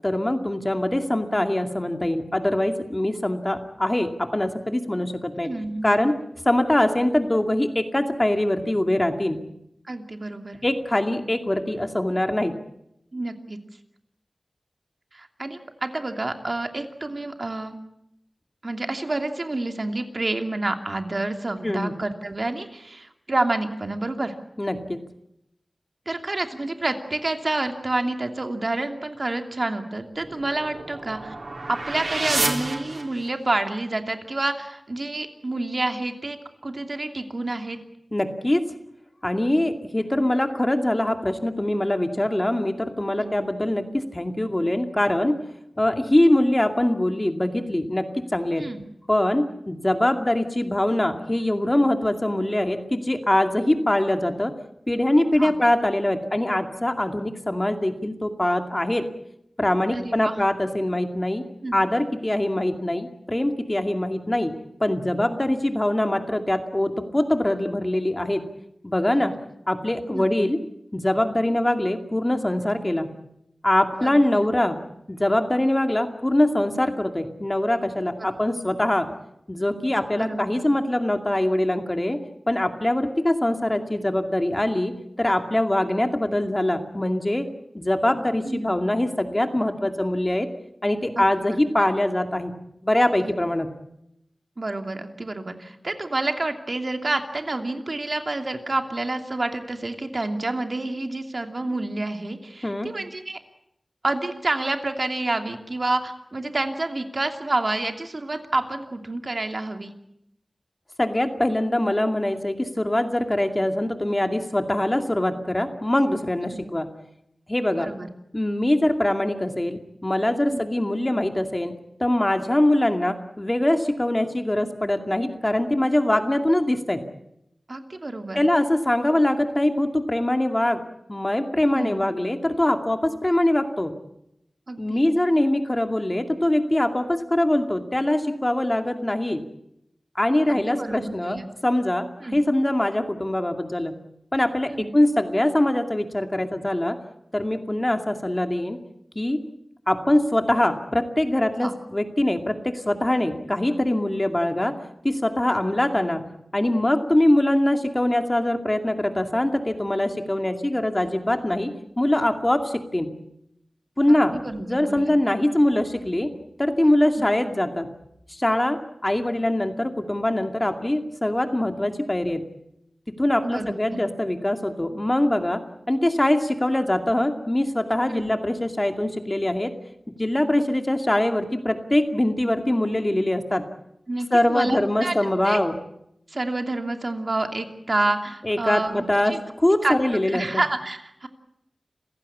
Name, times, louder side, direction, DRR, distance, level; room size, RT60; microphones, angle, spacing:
voice 1, 0.0-5.5 5.8-6.1 6.5-9.4 10.6-12.6 21.6-21.9 24.6-25.0 38.1-38.6 39.2-45.3 45.8-48.7 49.1-54.5 54.9-59.0 59.6-61.4 61.7-64.5 64.8-68.4 68.8-69.3 69.7-70.6 70.9-73.1 73.6-74.8 75.1-79.1 79.5-82.2 82.5-84.9 85.2-87.5 87.7-90.5 90.8-92.5 92.8-93.7 102.6-102.9 111.0-116.9 117.5-117.9 118.3-121.7 122.0-127.0 128.3-130.8 131.1-133.9 134.8-139.4 140.2-144.0 144.3-147.0 147.3-148.8 149.2-149.4 149.9-154.8 155.0-156.3 156.5-163.1 164.0-166.3 166.6-167.9 168.3-172.4 173.2-175.6 175.9-179.7 180.2-183.6 184.3-185.8 188.4-190.5, left 1 dB, 25° left, 6 dB, 2.4 m, -23 dB
voice 2, 5.4-6.0 9.9-10.6 13.1-13.6 15.1-17.8 18.6-24.3 26.1-31.3 31.7-36.4 36.6-37.8 43.2-43.3 48.6-48.9 55.4-55.6 59.9-60.4 61.6-61.9 70.1-70.3 74.0-74.4 80.2-80.4 88.4-88.7 91.2-91.3 93.2-93.3 94.6-103.4 104.0-109.9 116.5-116.7 117.8-118.1 120.5-120.6 127.7-128.5 131.7-132.0 134.7-135.0 140.5-141.5 142.2-142.4 144.7-144.9 151.6-151.8 164.1-165.1 167.2-167.3 173.4-174.0 178.1-178.3 184.1-185.1 185.4-185.6 186.3-189.4 189.8-190.0 190.3-191.3, right 2 dB, 50° right, 5 dB, 2.7 m, -28 dB
sound 1, 30.1-33.6, right 2 dB, 70° right, 3.7 m, -30 dB
27.5 x 16.0 x 8.6 m, 0.80 s
wide cardioid pair, 60°, 0 cm